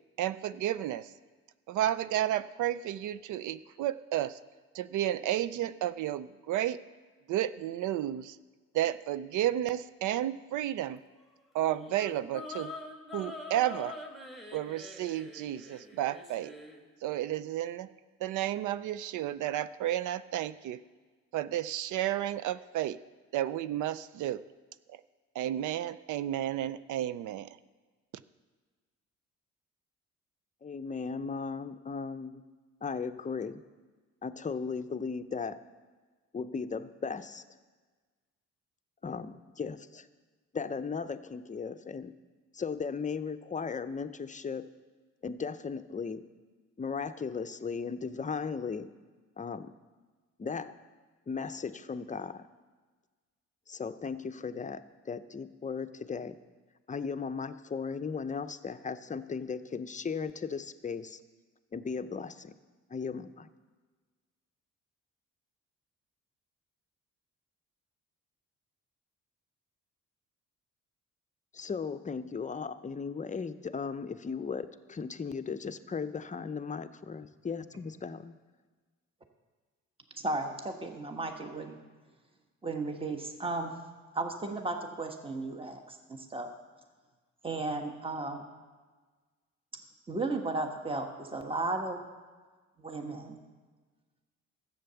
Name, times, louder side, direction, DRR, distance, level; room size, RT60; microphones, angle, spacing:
voice 1, 0.2-1.1 1.7-4.4 4.7-6.8 7.3-8.4 8.7-11.0 11.5-12.7 13.1-14.0 14.5-16.5 17.0-17.9 18.2-20.8 21.3-23.0 23.3-24.4 24.9-25.0 25.3-27.6, right 12 dB, 80° right, 15 dB, 0.5 m, -32 dB
sound 1, 11.6-16.8, left 2 dB, ahead, 1.6 m, -45 dB
voice 2, 30.6-32.4 32.8-33.6 34.2-35.6 36.3-37.4 39.0-40.1 40.5-42.1 42.5-44.7 45.2-46.3 46.8-48.9 49.4-49.7 50.4-50.8 51.3-52.5 53.7-56.4 56.9-61.2 61.7-62.5 62.9-63.5 71.5-78.4, left 5 dB, 25° left, 11 dB, 0.6 m, -36 dB
voice 3, 80.2-81.8 82.6-83.7 84.1-86.5 87.4-88.4 90.1-92.0 92.8-93.4, right 2 dB, 20° right, 4 dB, 1.3 m, -35 dB
12.5 x 8.0 x 6.9 m, 1.4 s
cardioid pair, 90°, 30 cm